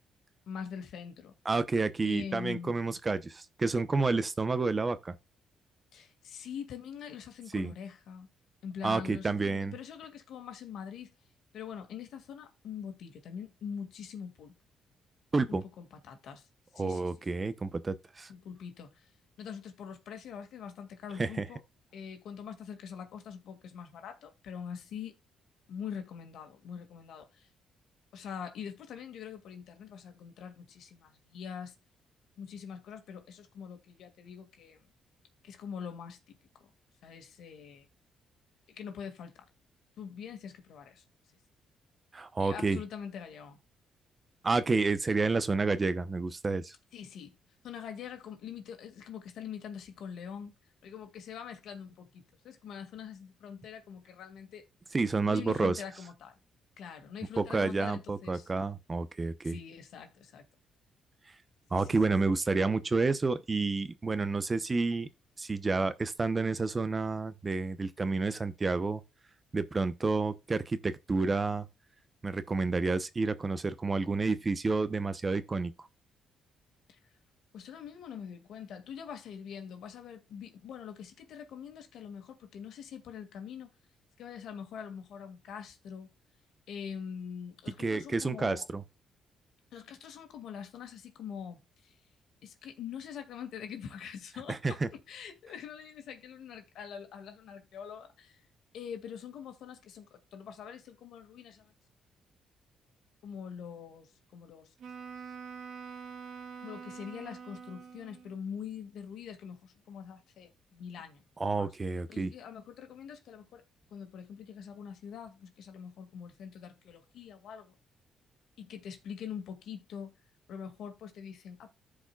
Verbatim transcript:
más del centro. Ah, ok, aquí también Em, comemos callos, que son como el estómago de la vaca. sí, también hay- los hacen con Sí. oreja, en Ah, plan, ok, los hacen, pero también. eso creo que es como más en Madrid. Pero bueno, en esta zona un botillo, también muchísimo pulpo. Pulpo. Pulpo con patatas. Sí, sí, Ok, sí. con patatas. Un pulpito. No te asustes por los precios, la verdad es que es bastante caro el pulpo. Eh, cuanto más te acerques a la costa, supongo que es más barato, pero aún así, muy recomendado, muy recomendado. O sea, y después también yo creo que por internet vas a encontrar muchísimas guías, muchísimas cosas, pero eso es como lo que yo ya te digo que, que es como lo más típico. O sea, es eh, que no puede faltar. Tú bien tienes que probar eso. Sí, sí. Eh, Ok. absolutamente gallego. Ah, ok, eh, sería en la zona gallega, me gusta eso. Sí, sí. Zona gallega con límite, es como que está limitando así con León, porque como que se va mezclando un poquito. Es como en las zonas así de frontera, como que realmente Sí, son no más hay una frontera como borrosas. tal. Claro, no hay Un poco frontera como tal, allá, un poco entonces acá. Ok, ok. sí, exacto, exacto. Sí, Ah, ok, sí, sí, bueno, me sí. gustaría mucho eso y bueno, no sé si, si ya estando en esa zona de- del Camino de Santiago, de pronto, ¿qué arquitectura me recomendarías ir a conocer como algún edificio demasiado icónico? Pues ahora mismo no me doy cuenta. Tú ya vas a ir viendo, vas a ver. vi- Bueno, lo que sí que te recomiendo es que a lo mejor, porque no sé si hay por el camino, es que vayas a lo mejor a lo mejor a un castro. Em, ¿Y los castros qué, qué son es un como. castro? Los castros son como las zonas así como. Es que no sé exactamente de qué época son. No le vienes aquí a un arque- a la- a hablar a una arqueóloga. Eh, pero son como zonas que son. Tú lo vas a ver y son como ruinas. A ver, como los. Como los. Como lo que serían las construcciones, pero muy derruidas, que a lo mejor son como de hace mil años, Ah, ok, ¿sabes? ok. Entonces, que a lo mejor te recomiendo es que a lo mejor, cuando por ejemplo llegas a alguna ciudad, busques a lo mejor como el centro de arqueología o algo, y que te expliquen un poquito, a lo mejor pues te dicen, ah,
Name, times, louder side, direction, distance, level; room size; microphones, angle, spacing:
voice 1, 0.5-1.4 2.0-3.0 5.9-8.3 8.6-11.1 11.5-14.5 15.5-16.5 16.7-17.1 18.3-19.1 19.4-21.6 21.9-25.2 25.7-27.5 28.1-31.8 32.4-34.9 35.4-36.4 37.0-37.9 38.7-39.5 40.0-41.0 42.4-43.6 46.9-47.4 47.6-50.5 50.8-54.6 55.3-56.3 56.8-58.5 59.4-60.5 61.7-62.2 76.9-77.0 77.5-83.7 84.2-86.1 86.7-88.7 89.7-92.0 92.4-98.4 98.7-101.7 103.2-104.7 106.6-111.2 111.6-111.7 112.1-113.6 113.9-117.8 118.6-120.1 120.5-121.7, left 7 dB, 75° left, 2.0 m, -44 dB
voice 2, 1.4-5.2 7.5-7.7 8.8-9.7 15.3-15.6 16.8-18.3 21.2-21.5 42.1-42.8 44.4-46.7 54.9-55.8 57.4-59.6 61.7-65.1 65.4-69.0 69.5-71.7 72.2-75.9 87.8-88.8 94.5-94.9 111.4-112.3, right 3 dB, 30° right, 0.8 m, -30 dB
Wind instrument woodwind instrument, 104.8-108.4, right 6 dB, 75° right, 2.4 m, -45 dB
14.5 x 5.0 x 2.3 m
cardioid pair, 90°, 0 cm